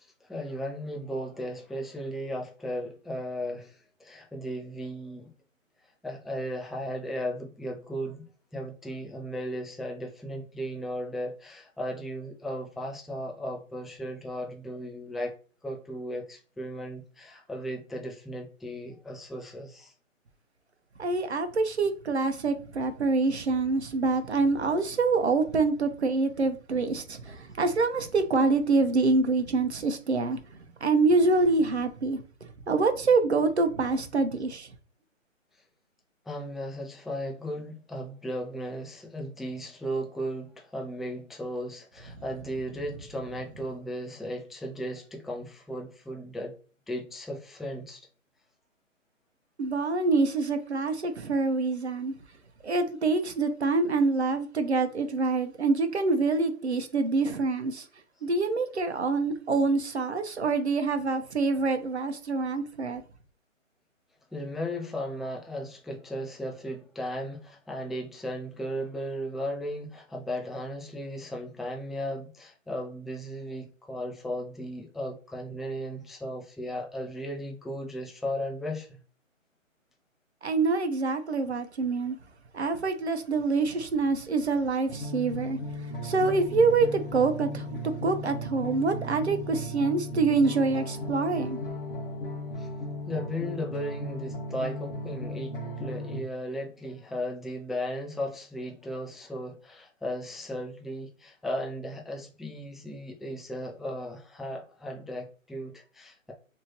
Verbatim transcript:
Uh, even me both, especially after uh, the we uh, I had a, a good healthy meal is uh, definitely in order. Are you uh, fast or, or pursuit, or do you like uh, to experiment uh, with the definitely uh, sources? I appreciate classic preparations, but I'm also open to creative twists. As long as the quality of the ingredients is there, I'm usually happy. Uh, What's your go to pasta dish? I'm uh, search for a good uh, blogness, uh, the slow cooked uh, meat sauce, uh, the rich tomato base. It's just comfort food that it's a feast. Bolognese is a classic for a reason. It takes the time and love to get it right, and you can really taste the difference. Do you make your own own sauce, or do you have a favorite restaurant for it? Remember from uh, sketches a few time and it's incredible rewarding. Uh, but honestly, sometimes yeah, a busy week call for the uh, convenience of yeah, a really good restaurant version. I know exactly what you mean. Effortless deliciousness is a lifesaver. So, if you were to cook at to cook at home, what other cuisines do you enjoy exploring? I've been dabbling this Thai cooking it yeah, lately. Uh, the balance of sweet, uh, so uh, salty, and spicy is uh, uh, addictive.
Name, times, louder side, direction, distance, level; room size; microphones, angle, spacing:
voice 1, 0.0-5.3 6.0-8.3 8.5-15.3 15.6-19.9 27.3-27.6 36.3-46.5 46.9-48.1 64.3-79.0 92.6-92.7 93.1-106.3, equal, ahead, 0.4 m, -36 dB
voice 2, 21.0-30.4 30.8-32.2 32.7-34.7 49.6-52.1 52.6-57.9 58.2-63.0 80.4-82.2 82.5-85.6 86.0-91.6, right 3 dB, 55° right, 0.8 m, -26 dB
sound 1, 84.9-96.2, left 1 dB, 40° left, 1.1 m, -36 dB
4.2 x 2.8 x 2.8 m
hypercardioid pair, 180°, 40 cm